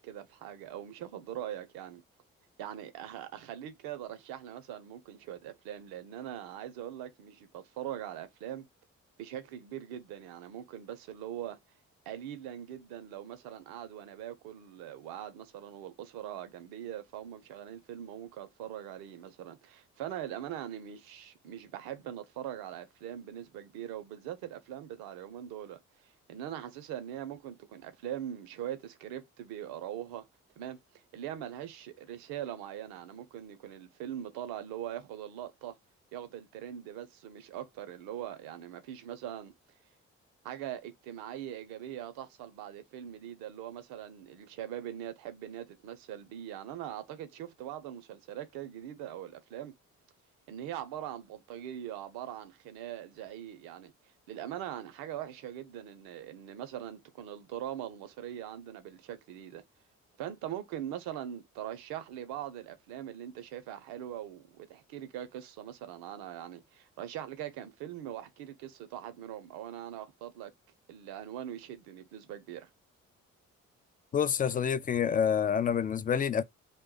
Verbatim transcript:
كده في حاجة، او مش هاخد برأيك يعني، يعني أخ- اخليك كده ترشح لي مثلا ممكن شوية افلام، لان انا عايز اقول لك مش بتفرج على افلام بشكل كبير جدا يعني. ممكن بس اللي هو قليلا جدا، لو مثلا قاعد وانا باكل وقاعد مثلا والاسره جنبيه فهم مشغلين فيلم ممكن اتفرج عليه مثلا. فانا الامانه يعني مش مش بحب ان اتفرج على افلام بنسبه كبيره، وبالذات الافلام بتاع اليومين دول، ان انا حاسسها ان هي ممكن تكون افلام شويه سكريبت بيقراوها، تمام، اللي هي ملهاش رساله معينه يعني. ممكن يكون الفيلم طالع اللي هو ياخد اللقطه، ياخد الترند بس مش اكتر، اللي هو يعني مفيش مثلا حاجة اجتماعية إيجابية هتحصل بعد الفيلم دي ده، اللي هو مثلا الشباب إن هي تحب إن هي تتمثل بيه يعني. أنا أعتقد شفت بعض المسلسلات كده الجديدة أو الأفلام إن هي عبارة عن بلطجية، عبارة عن خناق زعيق يعني. للأمانة يعني حاجة وحشة جدا إن إن مثلا تكون الدراما المصرية عندنا بالشكل دي ده. فأنت ممكن مثلا ترشح لي بعض الأفلام اللي أنت شايفها حلوة و- وتحكي لي كده قصة مثلا عنها يعني. رشح لي كده كام فيلم واحكي لي قصة واحد منهم، او انا انا اختار لك العنوان ويشدني بنسبة كبيرة. بص يا صديقي، آه، انا بالنسبه لي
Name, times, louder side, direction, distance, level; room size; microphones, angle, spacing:
voice 1, 0.0-2.0 2.6-8.7 9.2-11.6 12.1-30.3 30.6-30.8 31.1-35.7 36.1-39.5 40.4-49.7 50.5-53.9 54.3-59.6 60.2-70.5 70.9-72.7, right 11 dB, 70° right, 0.7 m, -42 dB
voice 2, 74.1-76.4, left 7 dB, 25° left, 0.3 m, -27 dB
2.6 x 2.2 x 3.7 m
hypercardioid pair, 45°, 38 cm